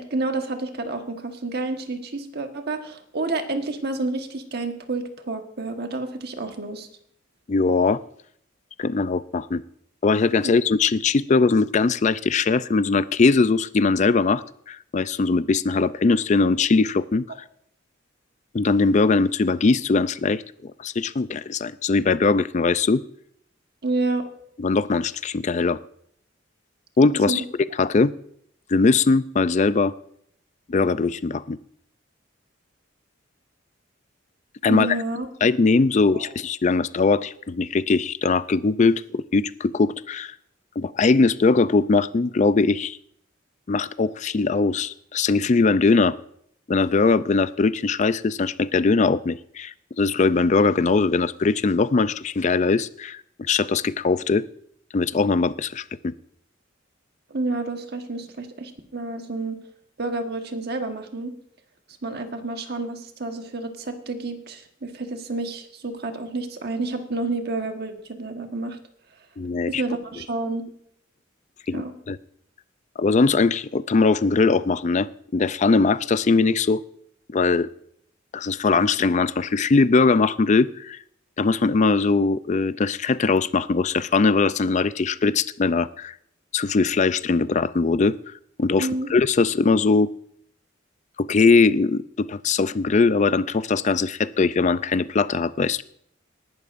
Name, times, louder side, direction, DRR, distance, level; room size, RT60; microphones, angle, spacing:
voice 1, 0.0-6.9 23.8-24.2 27.3-27.4 34.7-35.3 36.1-36.3 57.3-59.6 60.0-61.3 62.0-68.8 69.7-70.6 71.7-71.9 88.8-89.1, right 2 dB, 55° right, 6 dB, 1.4 m, -29 dB
voice 2, 7.5-8.0 8.8-9.6 10.0-17.3 18.5-23.0 24.6-25.8 27.0-27.4 27.8-28.1 28.7-29.9 30.7-31.6 34.6-35.0 35.4-40.3 40.8-43.0 43.7-46.2 46.7-53.2 53.5-54.5 54.9-56.1 69.4-69.8 71.7-72.2 73.0-76.8 77.3-77.7 78.3-81.0 81.4-86.1 86.5-88.2 88.6-90.1 91.2-95.8, left 4 dB, 35° left, 16 dB, 0.4 m, -21 dB
19.0 x 12.0 x 2.6 m, 0.68 s
head